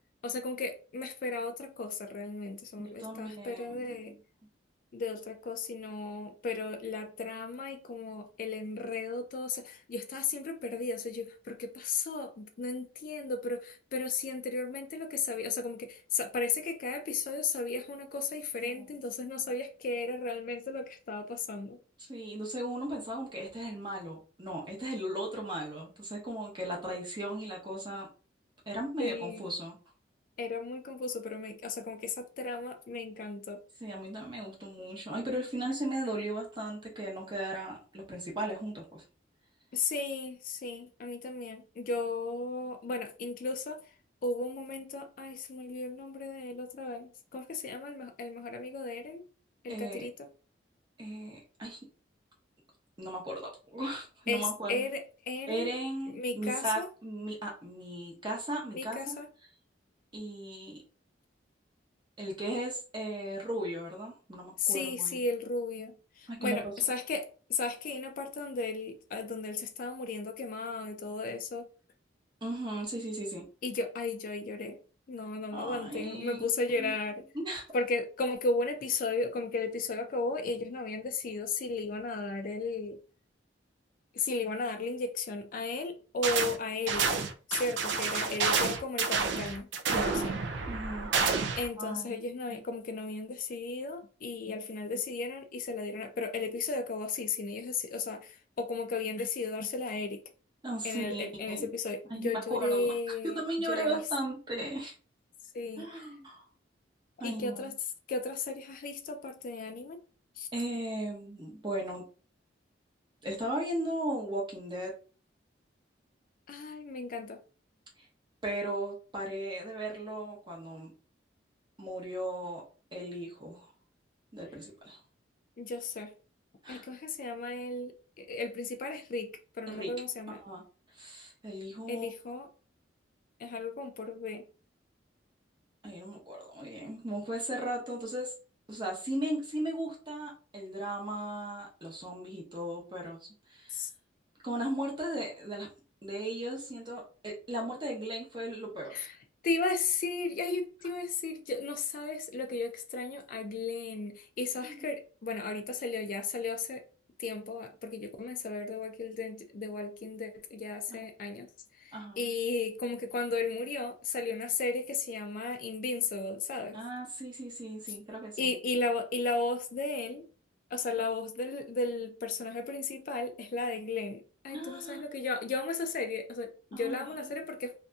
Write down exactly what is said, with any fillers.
O sea, como que me esperaba otra cosa realmente. O sea, Yo estaba a espera también. de, de otra cosa, y no, pero la trama y como el enredo, todo, o sea, yo estaba siempre perdida, o sea, yo, ¿pero qué pasó? No entiendo, pero, pero si anteriormente lo que sabía, o sea, como que sa- parece que cada episodio sabías una cosa diferente, entonces no sabías qué era realmente lo que estaba pasando. Sí, entonces uno pensaba como que este es el malo, no, este es el otro malo. Entonces como que la traición y la cosa era medio Sí, confuso. era muy confuso, pero me, o sea, como que esa trama me encantó. Sí, a mí también me gustó mucho. Ay, pero al final se me dolió bastante que no quedaran los principales juntos, pues. Sí, sí, a mí también. Yo, bueno, incluso hubo un momento, ay, se me olvidó el nombre de él otra vez. ¿Cómo es que se llama el, me- el mejor amigo de Eren? El Eh, catirito. eh, ay, no me acuerdo. No me Es acuerdo. Er- Eren, Eren, mi mi, sa- casa, mi, ah, mi casa, mi mi casa casa. y el que es eh, rubio, ¿verdad? No me Sí, acuerdo sí, bien. el rubio. Ay, ¿cómo Bueno, pasó? ¿sabes qué? ¿Sabes que hay una parte donde él, ah, donde él se estaba muriendo quemado y todo eso? Ujú, sí, sí, sí, sí. Y yo, ay, yo ahí lloré. No, no me aguanté, me Ay. puse a llorar. Porque como que hubo un episodio, como que el episodio acabó y ellos no habían decidido si le iban a dar el, si le iban a dar la inyección a él o a Erika, ¿cierto? Que era, Erika era como el capitán, algo así. Ujú. Entonces Ay. ellos no, habían- como que no habían decidido y al final decidieron y se la dieron, a- pero el episodio acabó así, sin ellos decidir, o sea, o como que habían decidido dársela a Eric Ah, en el, en en ese sí. episodio. Ay, Yo me acuerdo. Yo lloré, también lloré lloré bastante. bastante. Sí. ¿Y Ay, qué no. otras, qué otras series has visto aparte de anime? Eh, bueno, estaba viendo Walking Dead, Ay, me encanta. pero paré de verlo cuando murió el hijo del principal. Yo sé. Ay, ¿cómo es que se llama el, el principal es Rick, pero no me acuerdo cómo Rick. se llama. Ajá. El El hijo. hijo es algo como por B. Ay, no me acuerdo muy bien. Como fue hace rato, entonces, o sea, sí me, sí me gusta el drama, los zombies y todo, pero S- con las muertes de, de, las- de ellos, siento, eh, la muerte de Glenn fue lo peor. Te iba a decir, ya yo te iba a decir, yo- no sabes lo que yo extraño a Glenn. Y sabes que, bueno, ahorita salió, ya salió hace tiempo, porque yo comencé a ver The Walking Dead, The Walking Dead ya hace años. Ajá. Y como que cuando él murió, salió una serie que se llama Invincible, ¿sabes? Ah, sí, sí, sí, sí, creo que Y, sí. y, la, vo- y la voz de él, o sea, la voz del, del personaje principal es la de Glenn. Ay, tú no sabes lo que yo, yo amo esa serie, o sea, yo la amo la Ay, serie porque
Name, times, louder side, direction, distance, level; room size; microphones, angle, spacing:
voice 1, 0.2-4.1 4.9-21.8 29.0-29.5 30.4-33.6 39.7-43.8 44.2-49.2 49.6-50.3 54.3-55.7 56.1-56.9 58.7-59.3 64.6-71.7 73.6-74.8 75.1-77.2 77.7-83.0 84.1-87.1 87.5-90.3 91.6-100.2 100.8-104.0 105.5-106.1 107.2-107.8 108.1-110.0 110.4-110.5 116.5-117.4 125.6-126.1 126.7-130.4 131.9-132.5 133.4-134.4 143.7-143.9 148.9-149.2 149.4-156.8 157.2-161.5 161.7-166.8 168.4-170.3 170.7-177.8, left 3 dB, 45° left, 0.3 m, -35 dB
voice 2, 2.8-3.8 4.1-4.2 18.8-18.9 22.1-28.1 28.7-29.8 33.8-39.0 49.7-50.1 51.0-51.8 53.0-54.8 55.5-59.2 60.1-60.8 62.2-65.2 66.3-66.7 72.4-73.5 75.5-76.4 76.8-76.9 77.3-77.6 88.4-88.5 89.9-90.2 90.7-91.1 91.8-92.2 92.5-92.6 100.6-101.7 102.1-102.9 103.3-104.9 105.8-106.4 107.2-107.7 110.5-112.0 113.2-114.9 118.4-120.9 121.8-122.6 122.9-123.7 124.3-125.0 126.6-126.9 129.7-129.9 130.4-130.6 130.9-132.1 135.8-138.3 138.7-143.8 144.4-145.7 146.0-148.9 154.6-154.8 160.9-161.0 161.9-162.3 166.7-168.5 174.5-175.0 176.7-177.0, right 1 dB, 25° right, 0.8 m, -37 dB
sound 1, 86.2-86.6 86.9-91.7, right 5 dB, 70° right, 0.4 m, -29 dB
2.6 x 2.5 x 2.2 m
head